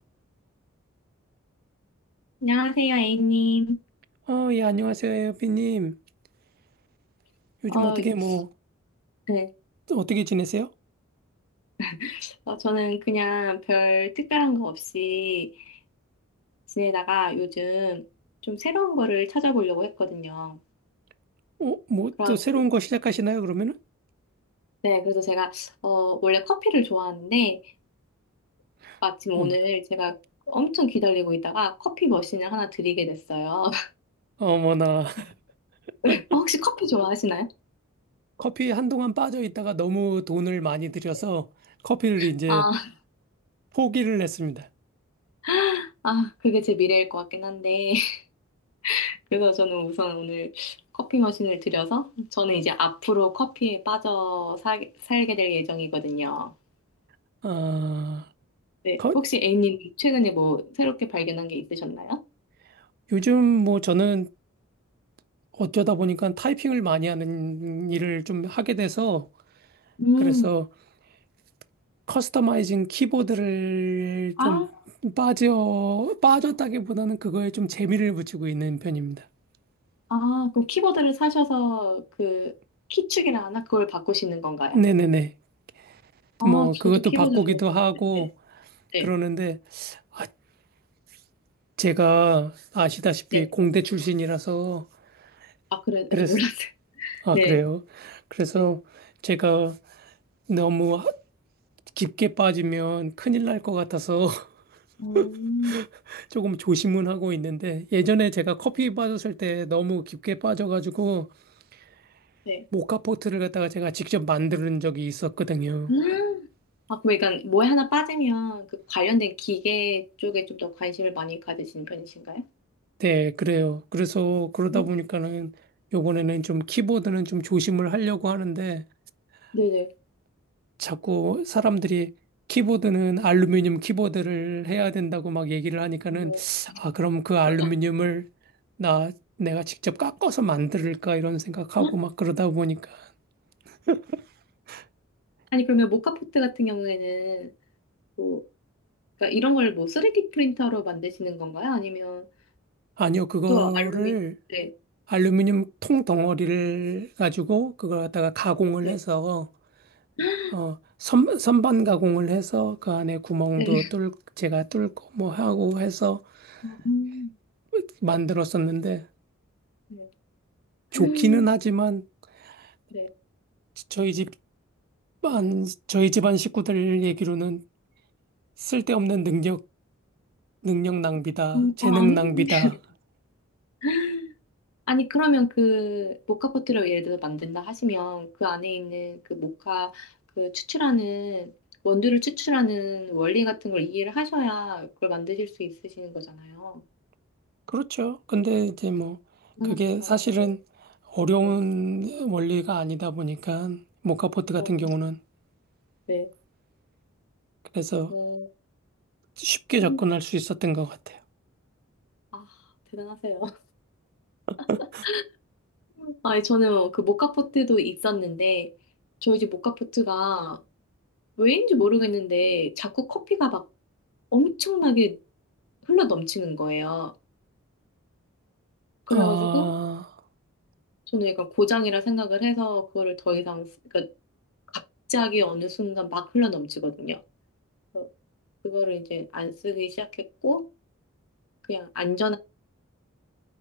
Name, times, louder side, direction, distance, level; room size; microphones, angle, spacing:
voice 1, 2.4-3.8 7.7-8.0 9.3-9.5 11.8-15.8 16.8-18.0 18.5-20.6 22.2-22.3 24.8-27.6 29.0-30.1 30.5-33.9 36.0-37.5 42.2-42.9 45.4-48.2 48.8-56.5 58.8-62.2 70.0-70.5 74.4-74.7 80.1-82.5 82.9-84.8 86.4-86.7 87.1-87.6 88.1-88.3 88.9-89.1 93.3-93.4 95.7-96.7 97.0-97.6 105.0-105.8 112.5-112.6 115.9-116.5 116.9-122.4 124.7-124.9 129.5-129.9 136.1-136.4 136.7-136.8 137.5-137.7 141.8-141.9 145.5-147.5 148.2-148.4 149.2-152.2 153.5-154.1 154.5-154.7 158.8-158.9 160.2-160.5 163.6-163.9 166.6-167.3 169.9-170.1 170.9-171.5 172.9-173.1 181.5-182.7 183.8-184.3 184.9-190.1 190.4-191.5 191.8-195.7 196.0-196.8 199.6-200.1 200.4-200.5 201.4-201.5 204.6-204.7 206.1-206.3 208.1-208.5 209.8-210.0 212.3-212.4 212.9-213.5 215.0-215.2 216.0-218.7 219.2-220.6 221.4-223.6 224.3-225.2 225.9-227.1 229.1-229.7 231.1-233.7 233.9-234.1 235.1-237.2 237.9-238.1 238.6-240.1 240.4-240.6 241.7-242.4, left 3 dB, 85° left, 0.8 m, -24 dB
voice 2, 4.3-5.9 7.6-8.5 9.9-10.7 21.6-23.7 28.8-29.0 29.4-29.5 34.4-35.3 36.1-36.2 38.4-41.4 41.8-42.6 43.7-44.7 57.4-58.2 59.0-59.2 63.1-64.3 65.6-69.2 70.2-70.6 72.1-74.6 75.0-79.2 84.7-85.3 86.4-88.3 89.0-90.3 91.8-94.8 96.1-96.4 97.2-98.8 99.2-99.7 100.5-101.1 102.0-104.5 105.1-105.3 105.6-111.3 112.7-115.9 123.0-125.5 125.9-128.8 130.8-132.1 132.5-138.2 138.8-139.1 139.4-143.1 143.9-144.0 144.7-144.8 153.0-154.3 155.1-159.5 160.5-160.7 161.0-164.1 164.4-166.2 166.5-166.6 167.7-169.0 170.9-172.0 172.4-172.6 173.9-174.3 175.2-177.6 178.6-179.6 180.6-182.7 197.7-199.2 199.7-200.6 201.1-203.8 204.0-205.2 207.7-208.1 209.4-211.2 214.7-215.0 229.1-230.0, right 5 dB, 45° right, 0.3 m, -24 dB
4.8 x 4.3 x 4.4 m
head